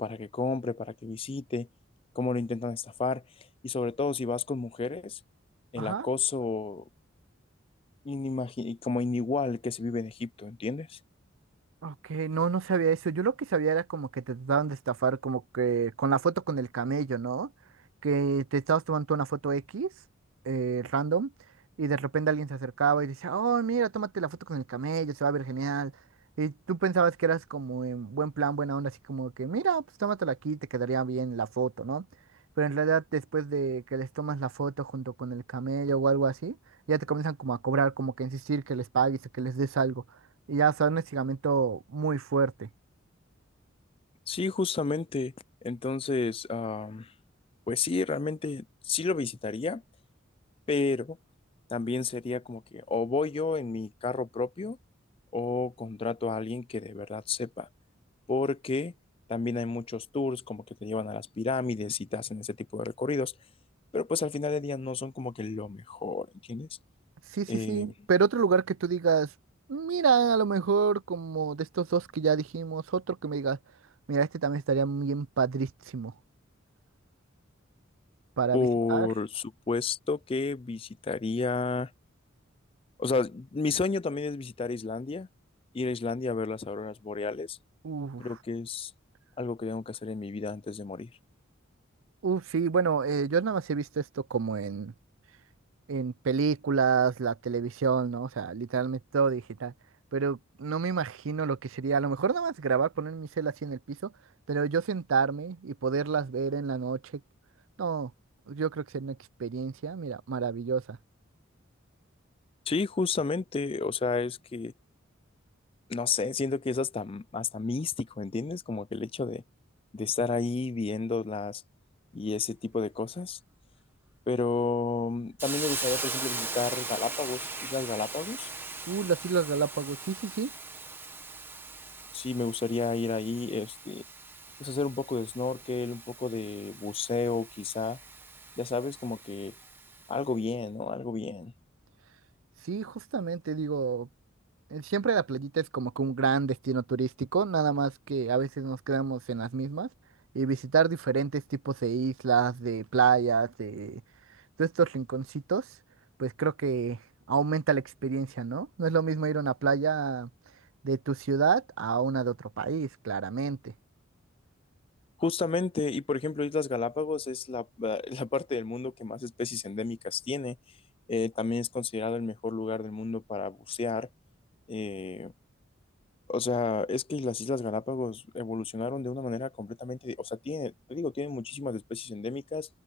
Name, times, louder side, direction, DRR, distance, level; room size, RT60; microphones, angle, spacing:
voice 1, 0.0-1.7 2.2-3.2 3.6-5.2 5.7-6.8 8.0-11.0 44.3-45.3 45.6-47.1 47.7-49.8 50.7-51.2 51.7-54.8 55.3-57.7 58.3-58.9 59.3-63.3 63.9-66.7 67.5-67.9 78.5-81.9 83.0-85.3 85.7-87.6 88.2-88.9 89.4-91.1 112.7-114.7 115.9-119.4 119.9-121.6 122.1-123.4 124.3-128.5 132.1-134.0 134.6-138.0 138.6-139.5 140.1-141.5 165.2-170.6 171.1-174.1 174.7-175.3 176.3-182.7, left 4 dB, 30° left, 0.3 m, -31 dB
voice 2, 5.8-6.1 11.8-17.5 18.0-19.9 20.5-21.3 21.8-25.9 26.4-32.1 32.6-36.6 36.9-40.0 40.5-42.7 67.3-69.3 69.7-73.6 74.1-76.1 78.4-79.1 87.8-88.3 92.2-94.9 95.9-99.7 100.1-104.1 104.5-107.0 107.8-108.1 108.5-111.0 128.9-130.5 142.7-144.1 144.7-149.9 150.3-154.0 154.6-155.7 156.2-157.0 157.3-160.3 160.8-163.7, right 6 dB, 85° right, 0.5 m, -28 dB
Hiss, 125.4-140.2, right 3 dB, 10° right, 1.4 m, -40 dB
open air
head